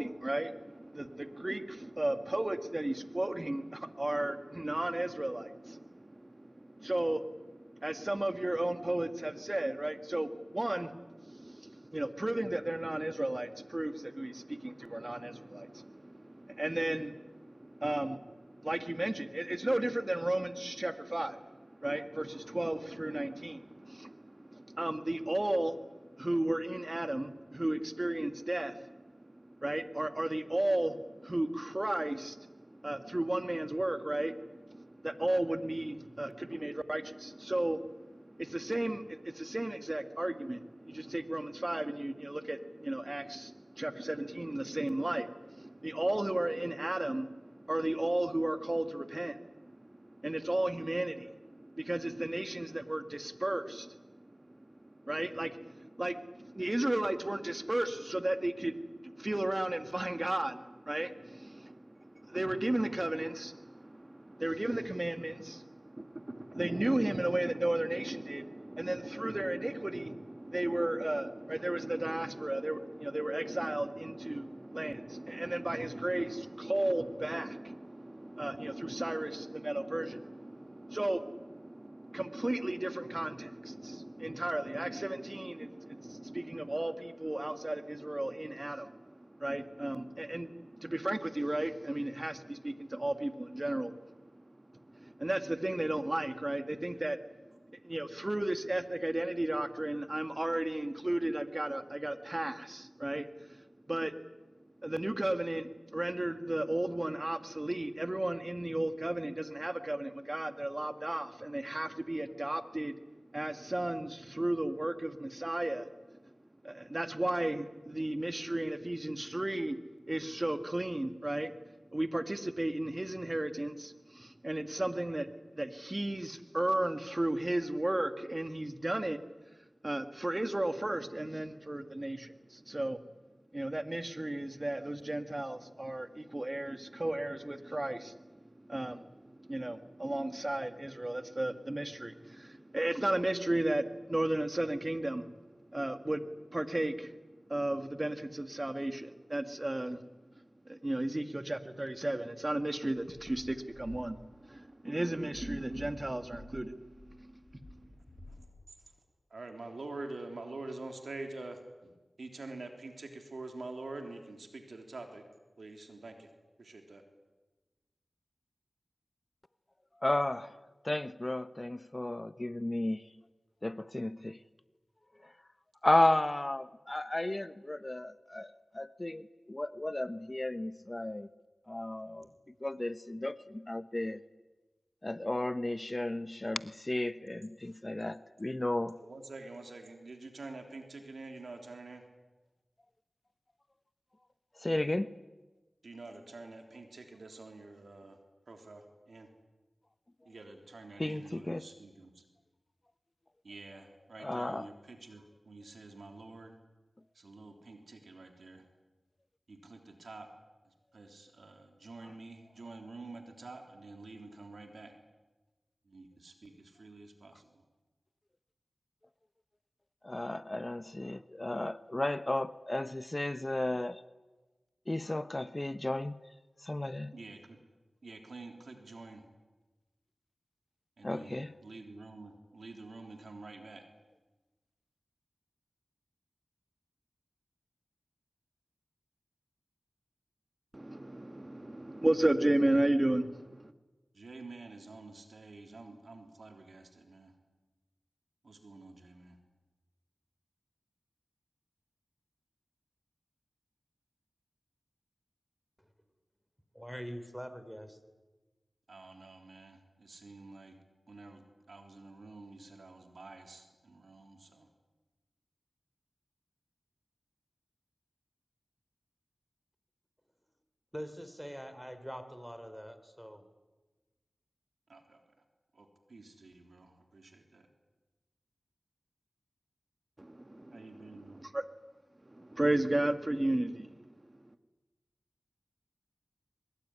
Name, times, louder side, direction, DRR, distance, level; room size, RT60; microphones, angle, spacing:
voice 1, 0.0-97.2 97.5-104.1 104.8-113.0 113.3-115.9 116.6-119.8 120.1-121.6 121.9-125.3 125.6-129.2 129.8-133.0 133.5-138.2 138.4-147.1 147.5-150.0 150.7-154.2 154.4-157.8 240.7-243.7 280.2-281.7 282.3-284.2, right 1 dB, 30° right, 9 dB, 1.9 m, -34 dB
sound 1, 152.9-159.0, left 2 dB, 80° left, 6.7 m, -51 dB
voice 2, 159.3-161.9 162.2-165.2 165.6-166.3 166.6-167.0 189.0-192.0 195.8-198.2 198.5-199.3 200.3-202.2 203.4-206.6 207.2-208.6 209.5-210.3 210.9-214.9 215.9-217.6 227.1-227.6 228.0-229.2 231.0-233.8 244.1-247.3 248.4-249.4 258.9-260.8 261.1-264.7 274.9-275.2 275.7-277.7 280.7-281.4, right 3 dB, 80° right, 4 dB, 3.5 m, -47 dB
voice 3, 170.0-170.6 170.8-173.0 173.6-174.4 175.2-175.3 175.8-181.3 181.7-182.3 182.6-184.2 185.0-189.0 194.6-195.1 201.0-201.7 204.2-204.7 220.0-224.0 224.9-226.1 226.6-227.1 231.0-231.5, left 1 dB, 30° left, 14 dB, 0.9 m, -33 dB
voice 4, 256.7-258.1 270.9-273.4, equal, ahead, 10 dB, 3.4 m, -44 dB
23.0 x 20.5 x 9.9 m, 1.2 s
cardioid pair, 40°, 0 cm